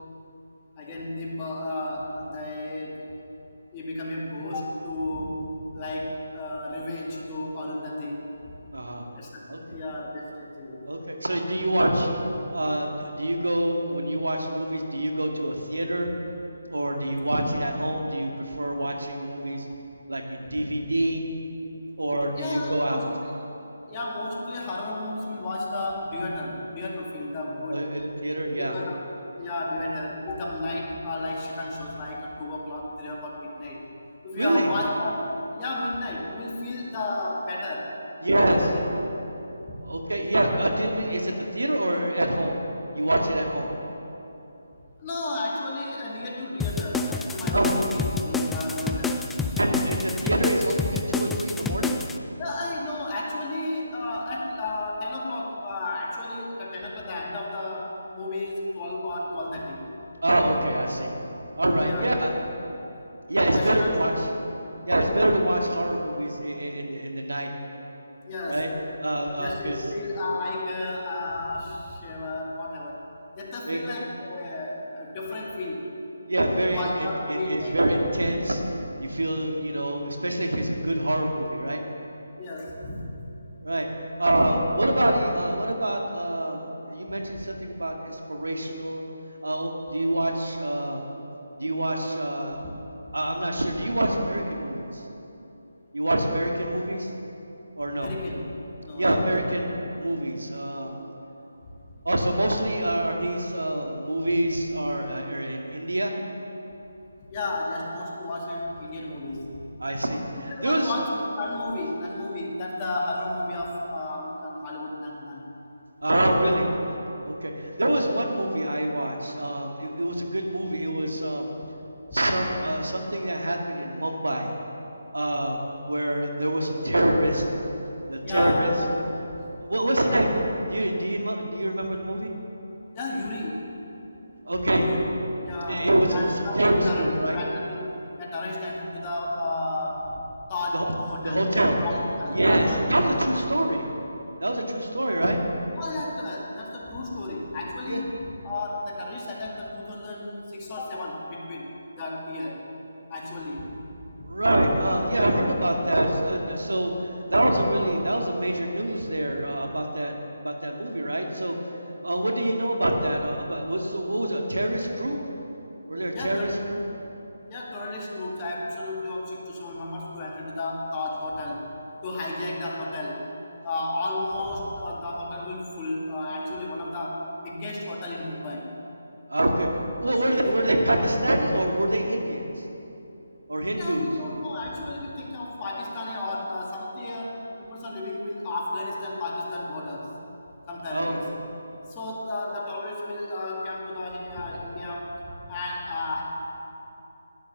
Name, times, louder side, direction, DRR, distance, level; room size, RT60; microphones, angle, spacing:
voice 1, 0.8-3.2 3.7-5.4 5.7-8.6 9.1-10.8 20.5-20.6 22.4-23.1 23.6-27.9 28.6-29.1 29.4-33.8 34.2-38.0 38.4-38.9 39.7-39.8 40.5-40.6 45.0-49.2 52.4-59.8 61.4-61.5 61.8-62.3 63.5-63.9 68.2-68.7 69.4-73.1 73.4-75.9 76.6-78.0 82.4-83.0 87.2-87.4 92.6-92.7 97.9-98.4 98.8-99.1 101.7-101.8 107.3-109.7 110.5-115.4 121.6-121.7 128.2-128.9 129.3-129.4 130.0-130.2 132.9-133.7 134.8-135.1 135.4-140.2 140.5-141.5 141.8-142.8 143.2-143.5 145.8-151.7 152.0-152.6 153.1-153.7 154.8-155.1 166.1-166.6 167.5-171.7 172.0-173.3 173.6-178.7 180.1-180.5 183.8-190.1 190.7-191.2 191.9-196.2, left 2 dB, 25° left, -3 dB, 2.3 m, -33 dB
voice 2, 8.7-9.1 9.5-9.6 10.9-12.1 12.5-16.1 16.7-19.7 20.1-21.2 22.0-23.0 27.7-28.7 34.4-34.7 38.2-38.6 39.9-42.6 42.9-43.7 47.5-47.7 49.6-52.0 60.2-61.1 61.6-62.3 63.3-64.3 64.8-67.5 68.5-68.7 69.0-69.8 73.7-73.8 76.3-76.9 77.3-78.6 79.0-81.8 83.6-83.9 84.2-89.0 89.4-91.0 91.6-92.6 93.1-95.0 95.9-97.1 97.8-98.1 99.0-100.9 102.1-106.1 109.8-110.9 116.0-116.7 117.2-121.5 122.1-124.5 125.1-127.5 128.1-128.7 129.6-132.3 134.5-134.9 135.7-136.3 136.5-137.4 140.7-140.9 141.2-141.8 142.3-143.9 144.4-145.4 147.8-148.0 154.2-156.9 157.3-160.1 160.4-161.6 162.0-165.2 165.9-166.8 179.3-179.7 180.0-182.5 183.5-184.1 190.9-191.2, right 1 dB, 85° right, 2 dB, 1.9 m, -25 dB
sound 1, 46.6-52.2, left 3 dB, 5° left, 0.4 m, -28 dB
11.5 x 10.0 x 7.0 m, 2.9 s
figure-of-eight pair, 155°, 0 cm